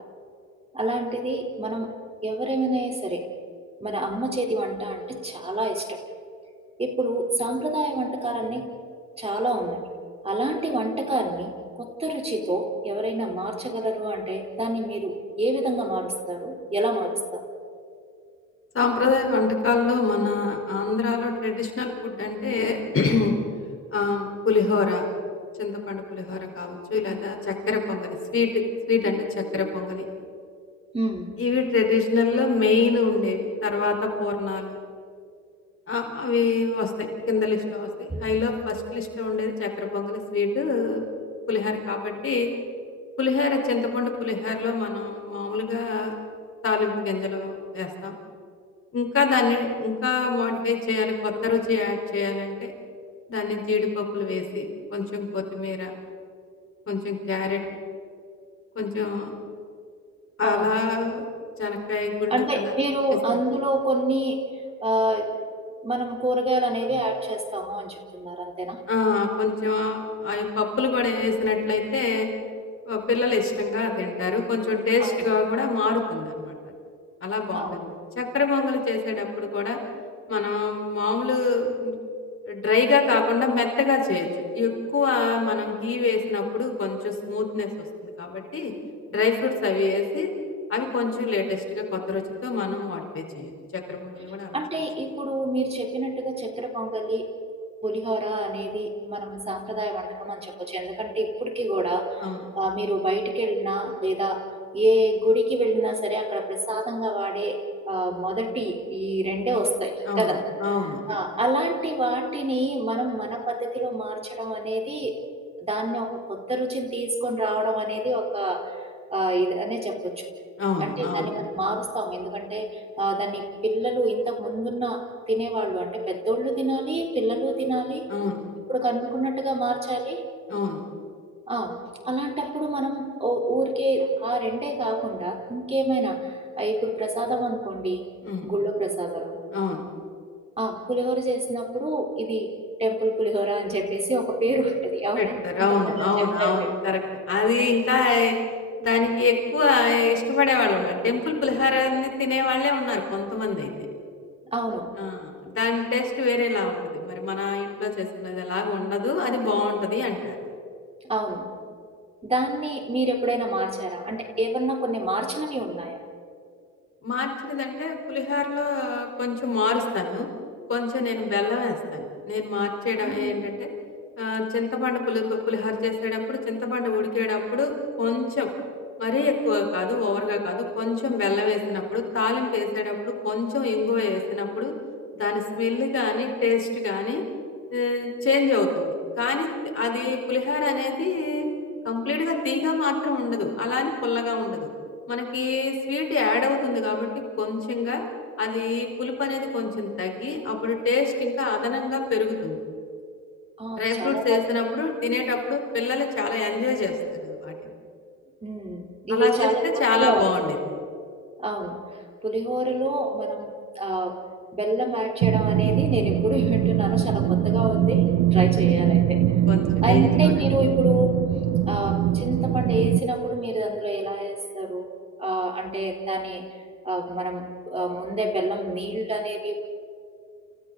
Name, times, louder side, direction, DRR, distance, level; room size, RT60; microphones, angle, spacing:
voice 1, 0.7-1.9 2.2-3.3 3.8-6.0 6.8-8.7 9.2-9.8 10.2-17.4 29.1-29.2 29.6-29.7 30.9-31.3 38.1-38.2 60.4-60.7 62.3-64.4 64.8-65.4 65.8-68.8 75.0-75.3 77.5-77.7 94.5-97.3 97.8-104.4 104.7-107.6 107.9-110.4 110.8-115.1 115.7-120.2 120.8-128.1 128.7-130.2 131.5-131.8 132.0-138.1 138.4-139.4 140.6-142.5 142.8-146.7 154.4-154.9 161.0-161.5 162.2-166.0 173.0-173.3 203.6-204.4 208.4-210.2 211.4-214.2 214.5-218.0 218.3-219.2 219.8-221.1 221.7-224.9 225.2-226.4 226.8-229.7, right 1 dB, 20° right, 1 dB, 3.9 m, -27 dB
voice 2, 18.7-23.4 23.9-25.0 25.6-30.0 31.4-34.8 35.9-41.0 41.5-42.5 43.2-46.2 46.6-48.1 48.9-52.7 53.3-55.9 56.9-57.6 58.7-59.3 60.4-61.3 61.6-62.7 68.9-72.3 72.8-76.6 77.2-79.8 80.3-82.0 82.4-84.3 84.5-87.7 88.0-88.7 89.1-90.3 90.7-94.6 102.2-102.4 110.0-111.0 120.6-121.3 128.1-128.4 130.5-130.8 138.2-138.5 139.5-139.8 145.2-147.0 147.3-148.4 148.8-153.7 155.0-160.4 167.0-170.3 170.7-173.7 174.2-177.7 178.0-178.5 179.0-184.7 185.1-187.2 187.7-191.5 191.8-194.7 195.1-197.1 197.4-198.0 198.4-202.6 203.8-206.9 207.2-207.5 209.1-209.5 209.8-210.6 219.5-220.3, left 4 dB, 45° left, 2 dB, 4.7 m, -25 dB
sound 1, 215.2-223.0, right 13 dB, 80° right, 0.9 m, -21 dB
30.0 x 29.5 x 4.1 m, 2.3 s
cardioid pair, 90°, 30 cm